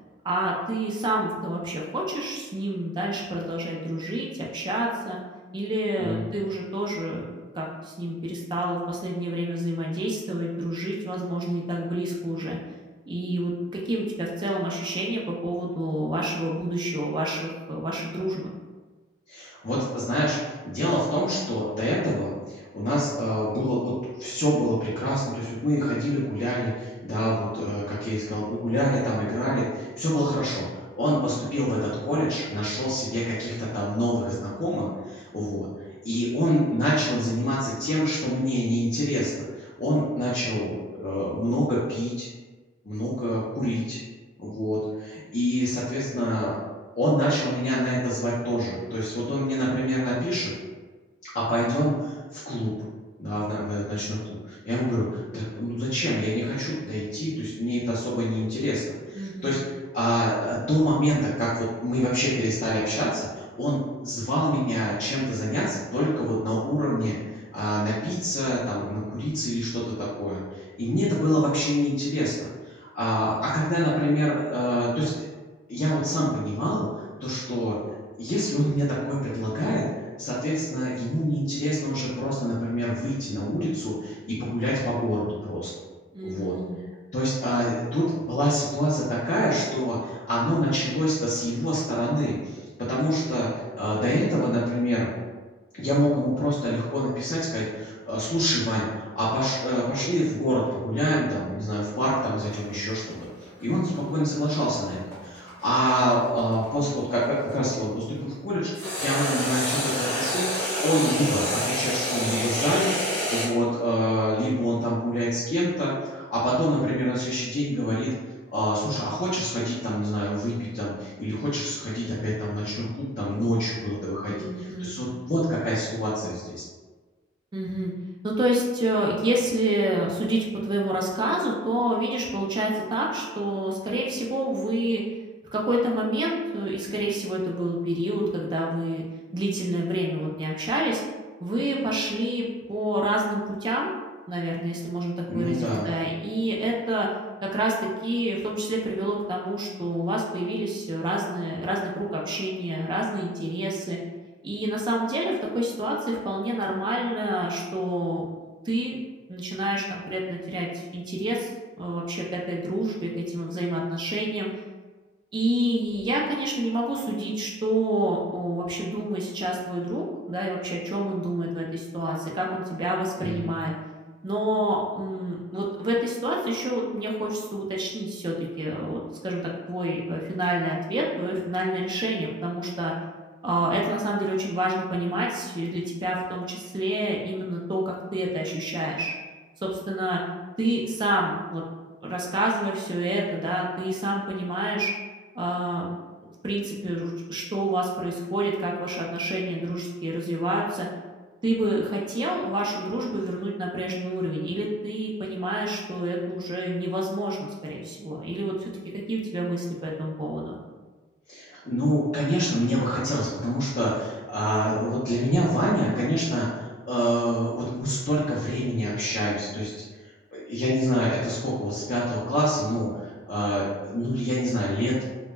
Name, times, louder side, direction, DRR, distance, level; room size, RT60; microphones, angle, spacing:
voice 1, 0.2-5.2 5.5-12.6 13.1-18.5 59.1-59.6 86.1-86.8 124.3-125.0 127.5-127.9 128.2-135.0 135.5-139.0 139.3-141.0 141.4-143.9 144.3-147.1 147.4-147.7 148.0-154.0 154.4-158.2 158.6-159.0 159.3-164.5 165.3-173.7 174.2-179.4 179.7-182.9 183.4-189.1 189.6-190.2 190.6-191.6 192.0-194.9 195.3-195.9 196.4-200.9 201.4-208.7 209.1-210.5, right 1 dB, 25° right, -2 dB, 0.3 m, -28 dB
voice 2, 19.3-30.7 31.0-35.7 36.0-42.3 42.8-44.0 44.4-46.6 47.0-50.5 51.2-52.7 53.2-59.6 59.9-72.3 72.6-75.1 75.7-77.8 78.2-85.7 86.2-86.5 87.1-95.1 95.8-103.3 103.6-118.1 118.5-126.6 145.3-145.9 173.2-173.5 211.3-219.7 220.0-224.9, equal, 40° left, -7 dB, 0.5 m, -26 dB
sound 1, 102.5-107.7 108.7-113.5, equal, 10° left, 0.7 m, -29 dB
2.2 x 2.1 x 3.0 m, 1.3 s
head